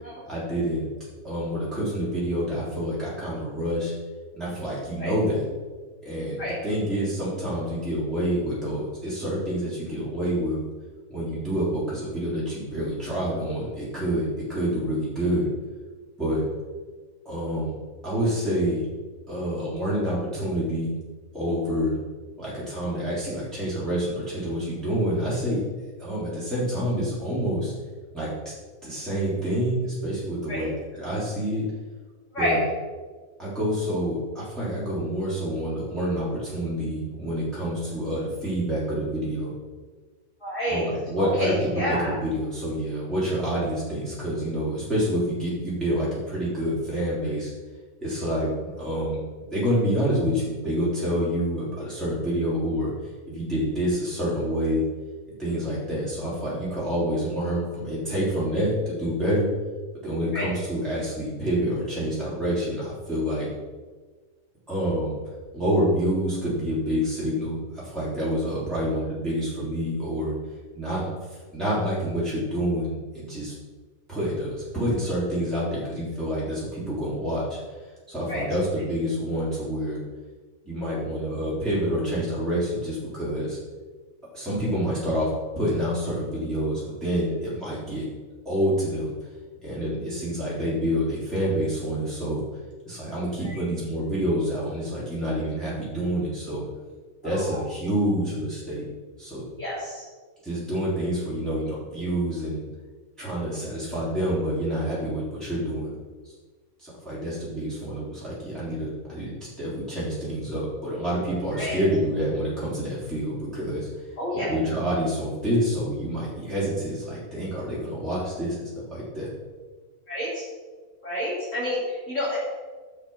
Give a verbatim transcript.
I didn't, um, when the clips in the video that I feel like I kinda rushed, and I feel like you Right. know that. And the Right. thing is sometimes you get away with those it's certain things that you get away with when you do it because a video that you barely tried on, it could it could do really good. But, um, I would say, uh, a learning opportunity over, like, a time to actually, like, change direction or change what you're doing, I say, um, at the same time, it's almost, like, t the same thing, especially with the way Right. that I see it, but Right. I go so I feel like I go more so on the learning opportunity when it comes to, uh, the feedback of the video. Right. On what other Okay, people think of the yeah. video. So, yeah, what your audience thinks, 'cause, you know, especially if you get you build, like, a pretty good fan base, it's like, um, they gonna be honest with you. They gonna tell you about a certain video or if you did this a certain way and things like that. So I feel like you could always learn from and take from that to do better. But then when it Right. comes to actually pivot or change direction, I feel like um, lower views could be a big signal. I feel like that was, uh, probably one of the biggest for me or not f not liking what you're doing and just putting those putting certain things out there 'cause you feel like that's what people gonna watch. So I feel like Right. that was the Right. biggest one to where you might wanna, uh, pivot or change direction just because, uh, some people might start off putting out certain videos, but then it might get old to them, and it it seems like they build a fan base on it, so it's like, "Imma keep putting Right. these more videos out," and it's like you're not even happy doing it, so that's a Oh. huge mistake. So, Yes. just doing things for, you know you know, views and trying to satisfy them, but you're not happy with what you're doing. S so I feel like that's the biggest one. It was like, yeah, I need to I need to definitely change things up, but a lot of people are scared Right. to do that when it comes to that field because Oh, you yeah. build your audience off this, so you might be hesitant. It's like, "Dang, are they gonna watch this?" and stuff like that. Right? Right? I mean, you know, eh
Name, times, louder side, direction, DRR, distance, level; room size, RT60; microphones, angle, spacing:
voice 1, 0.3-0.9 1.2-3.9 4.3-5.5 6.0-10.6 11.1-15.5 16.2-16.5 17.3-17.7 18.0-18.9 19.3-20.9 21.3-22.0 22.4-25.6 26.0-27.7 28.1-28.5 28.8-31.6 32.4-32.6 33.4-39.5 40.7-47.5 48.0-49.2 49.5-52.9 53.3-54.8 55.4-59.5 60.0-63.5 64.7-65.1 65.5-70.3 70.7-73.5 74.1-77.8 78.1-80.0 80.6-83.6 84.3-85.3 85.6-88.0 88.4-89.1 89.6-92.4 92.9-96.6 97.2-98.8 99.2-99.4 100.4-102.6 103.2-105.9 106.2-106.3 106.8-114.1 114.3-119.3, equal, ahead, -9 dB, 3.9 m, -27 dB
voice 2, 40.4-40.9 41.2-42.1 60.3-60.5 78.3-78.4 97.2-97.6 99.6-100.0 111.5-111.8 114.2-114.5 120.1-120.4 121.0-122.4, equal, 55° left, -8 dB, 3.9 m, -28 dB
13.0 x 7.2 x 5.8 m, 1.4 s
omnidirectional pair, 1.6 m